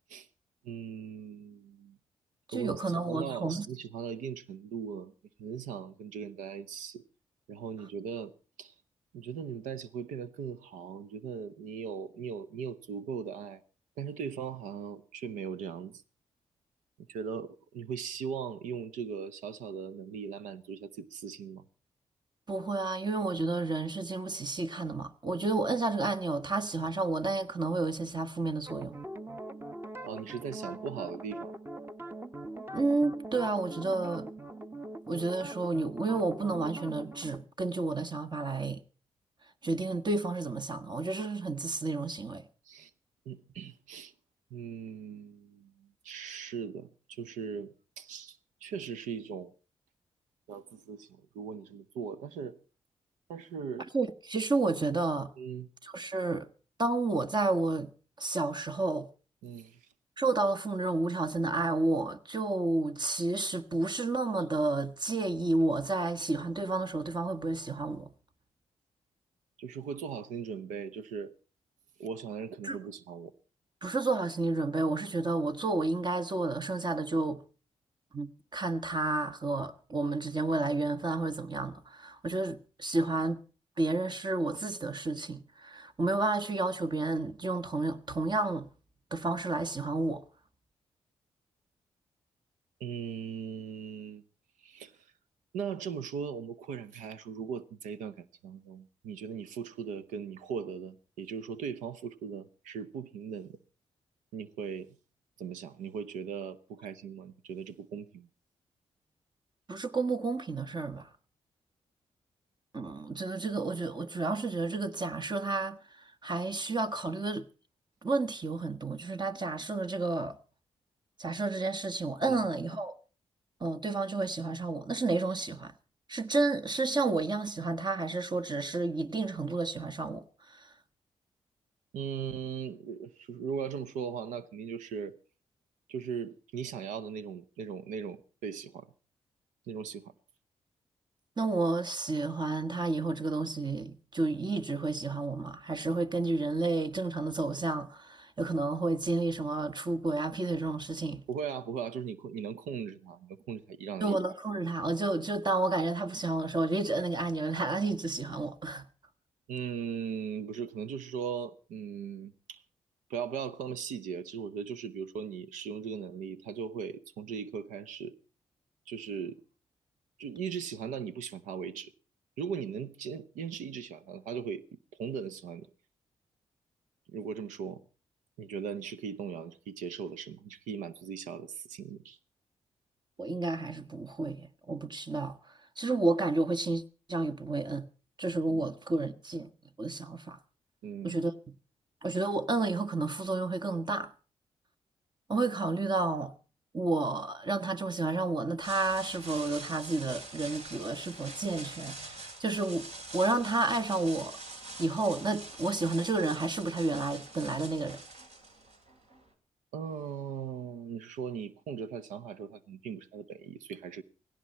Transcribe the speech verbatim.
嗯，怎么就有可能我说呢？从你喜欢到一定程度了，你很想跟这个人待在一起，然后你觉得，你觉得你们在一起会变得更好，你觉得你有你有你有足够的爱，但是对方好像却没有这样子。你觉得你会希望用这个小小的能力来满足一下自己的私心吗？不会啊，因为我觉得人是经不起细看的嘛。我觉得我摁下这个按钮，他喜欢上我，但也可能会有一些其他负面的作用。哦，你是在想不好的地方。嗯，对啊，我觉得，我觉得说你，因为我不能完全的只根据我的想法来决定对方是怎么想的，我觉得这是很自私的一种行为。嗯，是的，就是确实是一种比较自私的行为。如果你这么做，但是但是，而且，其实我觉得，嗯就是当我在我小时候嗯受到了父母这种无条件的爱，我就其实不是那么的介意我在喜欢对方的时候，对方会不会喜欢我。就是会做好心理准备，就是我喜欢的人可能会不喜欢我。不是做好心理准备，我是觉得我做我应该做的，剩下的就嗯看他和我们之间未来缘分啊，或者怎么样的。我觉得喜欢别人是我自己的事情，我没有办法去要求别人用同样同样的方式来喜欢我。嗯，那这么说，我们扩展开来说，如果你在一段感情当中，你觉得你付出的跟你获得的，也就是说对方付出的是不平等的，你会怎么想？你会觉得不开心吗？你会觉得这不公平吗？不是公不公平的事儿吧？嗯，我觉得这个，我觉得我主要是觉得这个假设它还需要考虑的问题有很多，就是他假设的这个假设这件事情，我摁嗯。了以后，嗯，对方就会喜欢上我，那是哪种喜欢？是真是像我一样喜欢他，还是说只是一定程度的喜欢上我？嗯，如果要这么说的话，那肯定就是就是你想要的那种那种那种被喜欢，那种喜欢。那我喜欢他以后，这个东西就一直会喜欢我吗？还是会根据人类正常的走向，有可能会经历什么出轨啊、劈腿这种事情？不会啊，不会啊，就是你控你能控制它，你能控制它，让你就我能控制他，我就就当我感觉他不喜欢我的时候，我就一直摁那个按钮，他一直喜欢我。嗯，不是，可能就是说，嗯，不要不要抠那么细节。其实我觉得就是，比如说你使用这个能力，他就会从这一刻开始，就是就一直喜欢到你不喜欢他为止。如果你能坚坚持一直喜欢他，他就会同等的喜欢你。如果这么说，你觉得你是可以动摇，你是可以接受的，是吗？你是可以满足自己小小的私心的。我应该还是不会耶我不知道。其实我感觉我会倾向于不会摁，这是我个人建议，我的想法。我觉嗯，得，我觉得我摁了以后可能副作用会更大。我会考虑到我让他这么喜欢上我，那他是否有他自己的人格，是否健全？就是我我让他爱上我以后，那我喜欢的这个人还是不是他原来本来的那个人？嗯，你是说你控制他的想法之后，他可能并不是他的本意，所以还是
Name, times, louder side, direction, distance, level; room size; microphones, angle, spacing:
voice 1, 0.6-2.0 2.5-5.1 5.4-7.0 7.5-8.3 8.6-8.7 9.1-13.6 14.0-16.0 17.1-21.6 30.0-31.5 42.7-42.9 43.3-44.1 44.5-49.5 50.5-52.6 53.3-53.9 55.4-55.7 59.4-59.8 69.6-71.3 72.0-73.3 92.8-94.2 94.6-94.9 95.5-103.6 104.3-105.0 105.4-108.3 122.2-122.4 131.9-135.1 135.9-138.9 139.7-140.1 151.3-154.1 159.5-162.6 163.1-168.1 168.9-169.4 170.2-171.9 172.4-175.7 177.1-177.8 178.4-182.2 188.5-188.6 190.8-191.2 209.7-214.0, right 7 dB, 85° right, 0.8 m, -39 dB
voice 2, 2.5-3.7 22.5-29.0 32.7-34.3 35.1-38.8 39.6-42.4 53.9-55.3 55.8-56.5 56.8-57.9 58.2-59.1 60.2-68.1 72.6-72.8 73.8-77.4 78.1-83.4 83.8-88.7 89.1-90.2 109.7-111.1 112.7-117.5 118.0-120.4 121.2-122.9 123.6-125.7 126.1-130.7 132.2-132.4 141.4-151.2 154.0-158.9 183.2-186.8 187.1-187.9 188.2-189.5 189.8-190.4 191.0-191.5 192.0-194.1 195.3-196.3 196.7-202.9 203.1-204.4 204.8-208.0, right 3 dB, 35° right, 1.4 m, -31 dB
sound 1, 28.7-37.4, right 2 dB, 20° right, 1.1 m, -42 dB
sound 2, 198.6-209.3, right 2 dB, 60° right, 3.1 m, -45 dB
17.5 x 16.5 x 4.3 m
hypercardioid pair, 45°, 13 cm